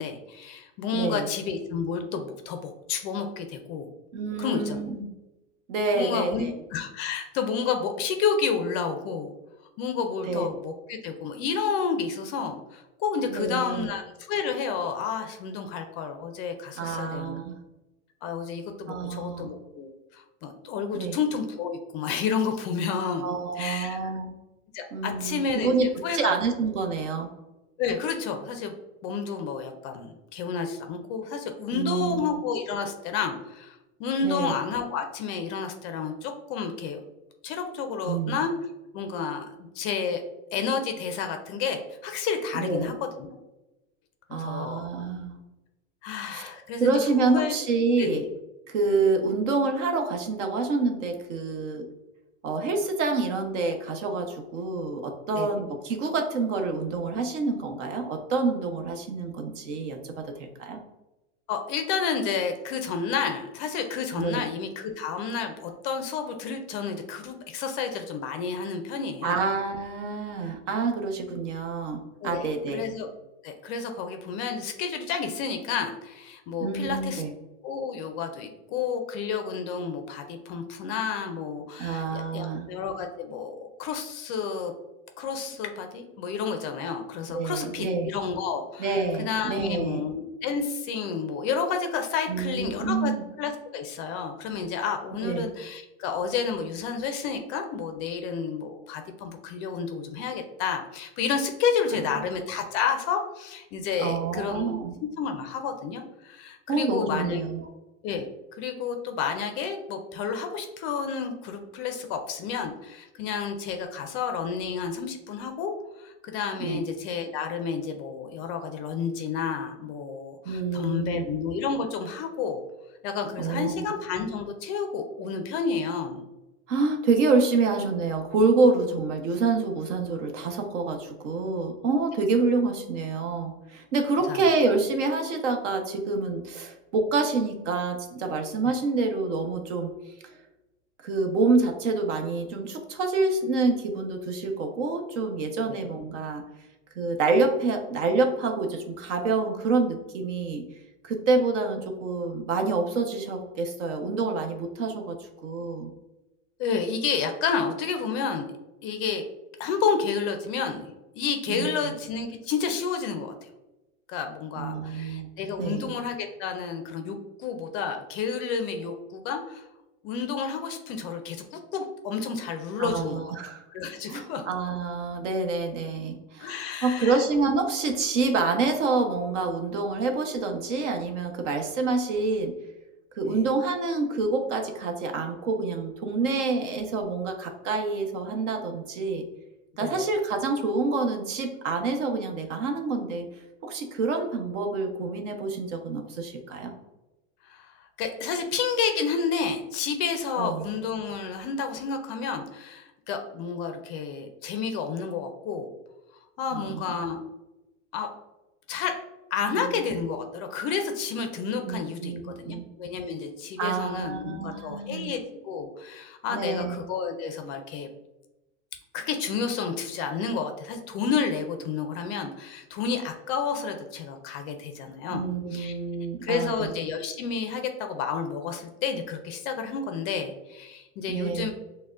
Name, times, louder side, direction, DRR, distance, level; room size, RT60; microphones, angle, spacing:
voice 1, 0.0-3.9 4.4-4.9 5.9-9.3 9.8-14.0 14.3-17.3 18.2-23.3 23.6-24.0 24.7-26.2 27.8-28.7 29.0-37.0 37.4-38.5 38.9-40.2 40.5-43.3 44.3-44.9 46.0-47.6 48.0-48.2 55.3-55.5 61.5-69.4 72.2-73.1 73.4-77.2 77.6-84.7 85.2-93.1 93.4-104.7 105.2-107.4 108.0-115.7 116.0-122.6 123.0-126.2 134.3-134.5 145.7-145.8 156.6-158.5 158.8-159.2 159.6-163.5 164.1-169.7 170.0-173.2 173.7-174.4 176.4-177.2 183.2-183.4 189.8-190.0 197.4-205.7 206.4-207.2 207.9-208.1 208.7-209.0 209.3-217.9 218.9-225.7 226.2-231.5, left 6 dB, 35° left, 6 dB, 0.4 m, -30 dB
voice 2, 0.9-1.3 4.1-5.1 5.7-6.5 10.2-10.5 13.3-13.9 16.8-17.6 18.9-19.5 20.9-21.2 23.2-24.3 24.9-25.9 26.1-27.3 31.7-32.3 34.2-34.6 38.1-38.4 42.5-42.9 44.3-45.4 46.3-46.5 46.8-48.3 48.7-51.8 52.4-60.8 64.2-64.4 69.2-72.8 76.6-77.3 81.8-82.7 87.3-88.1 88.8-90.0 92.3-93.2 95.2-95.5 102.1-102.2 104.0-104.9 106.7-107.7 116.6-116.8 120.4-121.2 123.4-123.8 126.7-139.9 140.2-140.4 141.0-146.4 147.0-150.6 151.0-155.9 161.5-161.9 164.6-165.3 165.6-165.9 172.8-173.6 174.1-182.5 183.1-189.3 189.8-193.3 193.6-196.7 200.4-200.7 206.5-206.8 209.4-209.7 211.6-212.6 213.6-215.1 216.3-216.8 225.1-226.7 231.1-231.5, right 3 dB, 70° right, 4 dB, 0.9 m, -27 dB
6.2 x 2.1 x 2.4 m, 1.0 s
supercardioid pair, 125°, 37 cm